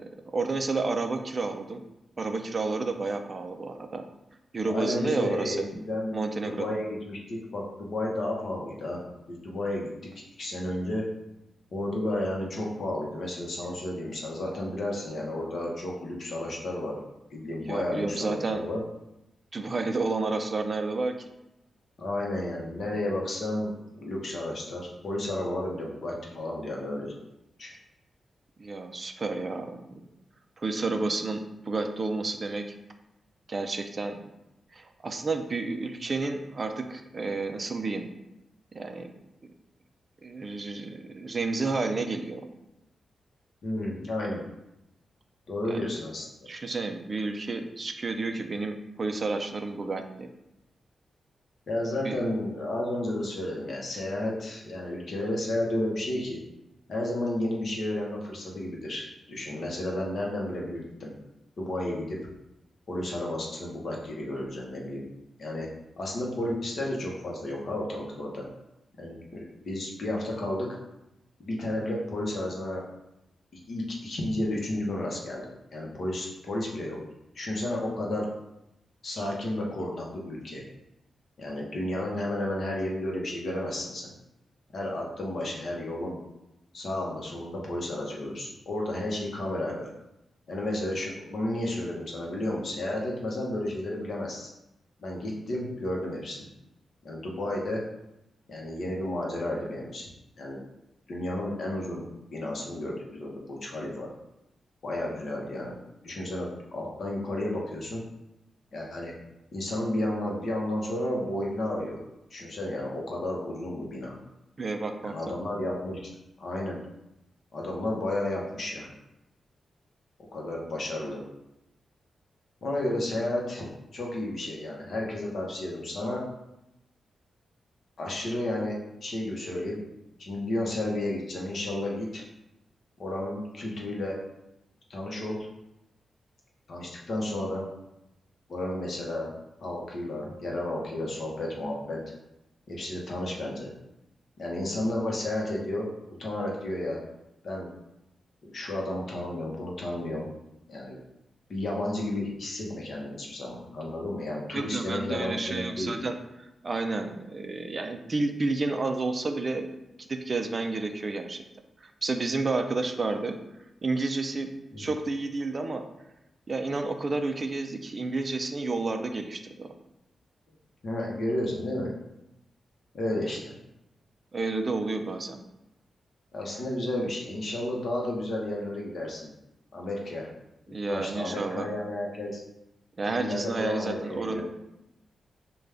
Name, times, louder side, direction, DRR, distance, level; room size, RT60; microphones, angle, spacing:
voice 1, 0.0-1.8 2.2-4.0 4.5-5.7 6.1-6.8 17.7-18.6 19.5-21.2 28.6-30.0 30.6-32.7 33.5-34.3 34.7-38.1 38.7-39.1 39.4-39.5 40.2-42.5 45.7-45.8 46.5-50.3 52.0-52.2 114.6-115.4 154.5-159.7 160.0-161.4 161.8-163.4 163.8-165.8 166.5-169.7 174.3-175.4 180.7-181.7 183.0-184.4, right 3 dB, 30° right, 6 dB, 0.3 m, -31 dB
voice 2, 4.7-5.6 5.9-9.9 10.4-11.1 11.7-17.0 17.3-18.8 22.0-27.1 27.6-27.7 43.6-44.4 45.5-46.3 51.7-56.4 56.9-61.1 61.6-62.2 62.9-65.1 65.4-65.7 66.0-68.5 69.0-70.7 71.4-72.8 73.5-77.0 77.3-78.2 79.0-80.6 81.4-84.1 84.7-86.2 86.7-89.9 90.5-94.5 95.0-96.5 97.0-97.8 98.5-100.0 100.4-100.6 101.1-102.1 102.3-104.1 104.8-105.8 106.0-108.0 108.7-109.1 109.5-112.0 112.3-114.1 115.0-116.1 116.4-116.8 117.5-118.9 120.3-121.2 122.6-126.2 128.0-129.8 130.2-132.2 133.0-134.2 134.9-135.5 136.7-137.6 138.5-139.3 139.6-142.0 142.7-143.7 144.4-145.9 146.2-147.0 147.4-147.7 148.4-150.3 150.7-151.0 151.5-155.9 164.7-164.9 170.8-171.9 172.9-173.5 176.3-179.3 179.7-180.3 180.9-182.4 183.0-184.4, left 1 dB, 50° left, -2 dB, 0.8 m, -32 dB
5.1 x 2.2 x 3.3 m, 0.90 s
wide cardioid pair, 155°, 0 cm